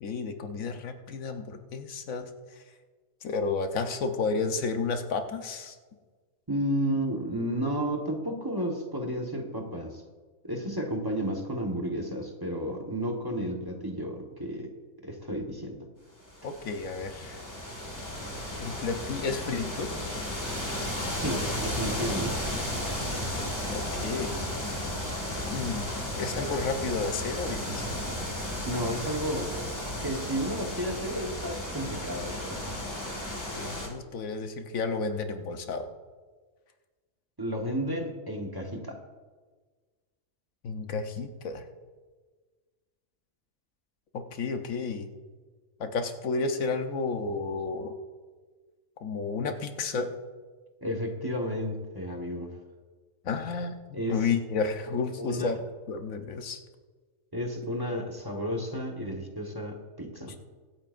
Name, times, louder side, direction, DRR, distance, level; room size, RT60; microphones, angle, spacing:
voice 1, 0.0-2.6 3.2-5.8 16.4-17.4 18.5-19.9 23.7-24.5 25.3-27.8 33.6-35.9 40.6-41.6 44.1-45.1 45.8-47.9 49.0-50.1 53.2-55.6 55.9-56.6, left 4 dB, 90° left, 6 dB, 1.4 m, -32 dB
voice 2, 6.5-10.0 10.4-14.7 15.0-15.9 21.0-22.6 28.6-29.6 30.0-32.8 37.4-39.0 50.8-52.5 53.9-54.3 55.2-55.5 57.3-60.4, equal, 15° right, 1 dB, 1.3 m, -32 dB
sound 1, 16.3-33.9, left 1 dB, 15° left, 1.7 m, -34 dB
23.5 x 8.8 x 2.6 m, 1.4 s
omnidirectional pair, 1.4 m